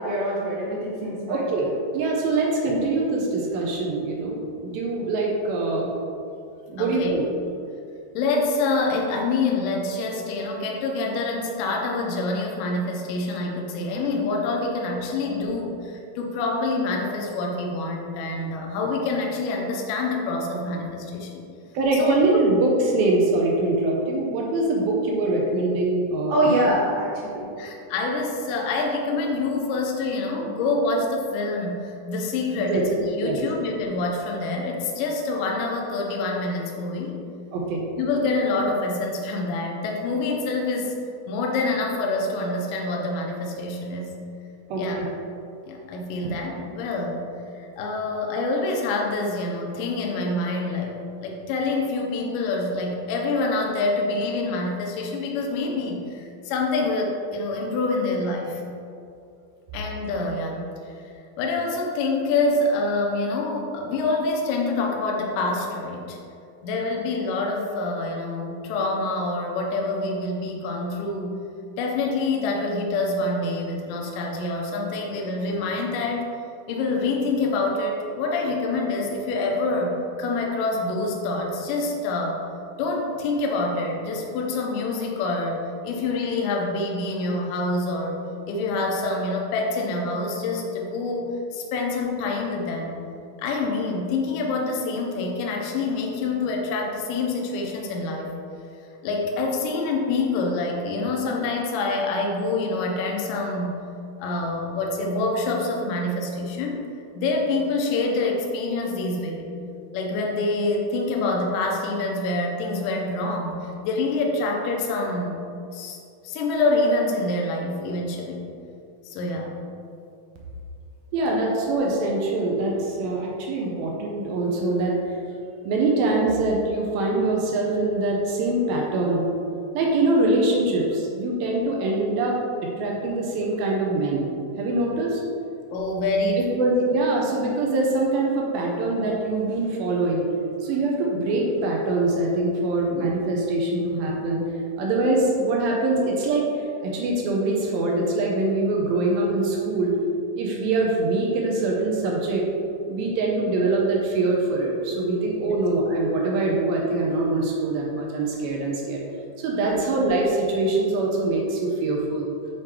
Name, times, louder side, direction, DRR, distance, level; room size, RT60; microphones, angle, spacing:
voice 1, 0.0-1.5 26.3-27.5 121.2-121.3, right 1 dB, 55° right, -7 dB, 1.5 m, -24 dB
voice 2, 1.3-1.7 1.9-5.9 6.7-7.3 14.6-14.7 21.7-26.3 32.7-32.8 33.2-33.4 37.5-37.9 44.7-45.1 121.1-124.9 125.7-129.3 129.7-134.3 134.6-135.2 136.4-140.2 140.6-144.4 144.8-149.9 150.3-152.4 152.9-159.0 159.4-162.3, right 2 dB, 75° right, -1 dB, 2.3 m, -23 dB
voice 3, 6.8-7.2 8.1-21.4 21.9-22.2 27.6-37.2 38.0-40.9 41.3-44.1 44.8-45.0 45.7-47.3 47.6-50.9 51.2-58.6 59.7-60.7 61.4-66.2 66.6-71.4 71.8-76.3 76.7-82.4 82.8-88.2 88.5-92.9 93.4-98.3 99.0-103.7 104.2-106.9 107.1-109.5 109.9-115.4 115.7-116.0 116.2-118.5 119.1-119.5 135.7-136.6 155.4-155.6 159.6-159.8, left 3 dB, 75° left, 0 dB, 2.1 m, -26 dB
7.6 x 3.1 x 4.5 m, 2.6 s
omnidirectional pair, 4.6 m